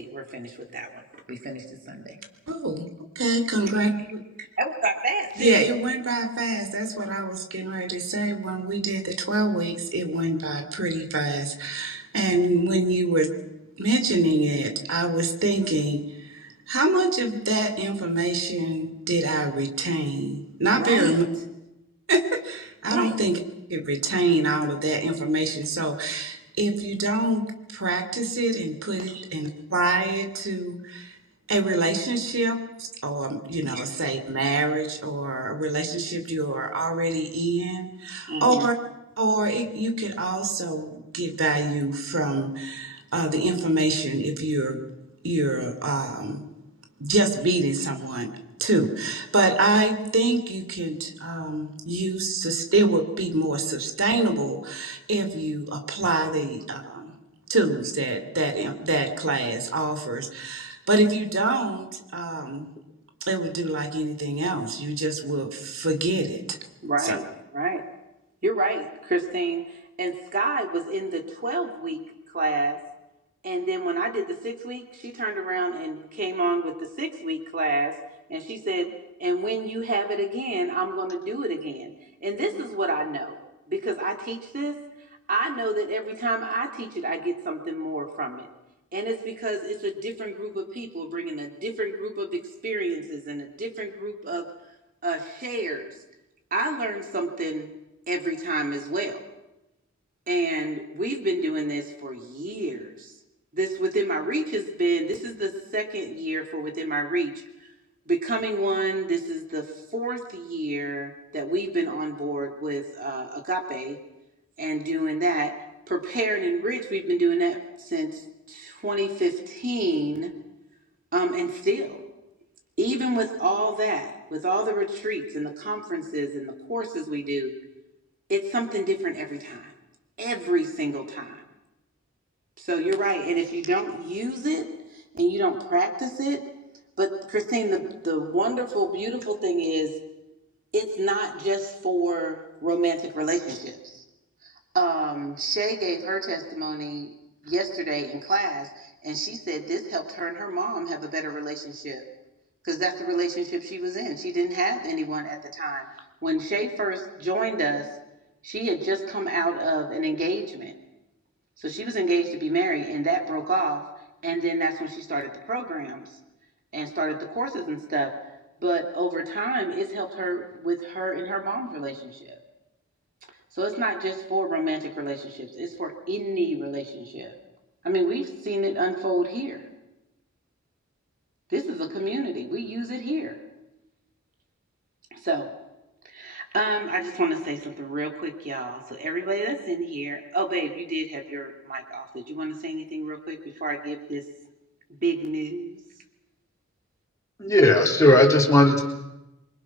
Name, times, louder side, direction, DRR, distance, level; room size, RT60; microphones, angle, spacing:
voice 1, 0.0-2.2 4.4-5.7 20.7-21.2 22.9-23.1 29.1-29.2 33.7-33.8 38.3-38.7 66.8-67.2 67.5-67.8 68.4-72.0 72.3-72.8 73.4-77.9 78.3-78.9 79.2-81.9 82.2-83.4 83.7-84.7 85.3-88.5 88.9-94.4 95.0-95.9 96.5-97.7 98.1-99.2 100.3-103.1 103.5-107.3 108.1-109.7 109.9-114.0 114.6-115.5 115.9-118.2 118.5-120.3 121.1-122.0 122.8-127.5 128.3-129.7 130.2-131.4 132.6-136.4 137.0-139.9 140.7-144.0 144.4-147.1 147.4-152.0 152.6-155.9 156.2-157.9 158.4-160.7 161.6-163.8 164.2-166.0 166.7-168.1 168.6-172.4 173.5-177.3 177.8-179.7 181.5-183.4 185.1-185.5 186.1-194.2 195.0-195.8, right 2 dB, 45° right, 4 dB, 3.3 m, -28 dB
voice 2, 2.5-2.9 3.1-4.2 5.4-13.3 13.8-21.2 22.1-23.4 23.7-31.2 31.5-38.7 39.2-44.8 45.2-46.5 47.0-48.3 48.6-57.1 57.5-62.7 63.3-66.6 67.0-67.2, right 2 dB, 90° right, 8 dB, 2.9 m, -25 dB
voice 3, 197.4-198.9, left 1 dB, 15° left, 1 dB, 3.6 m, -17 dB
27.0 x 24.0 x 6.2 m, 0.91 s
head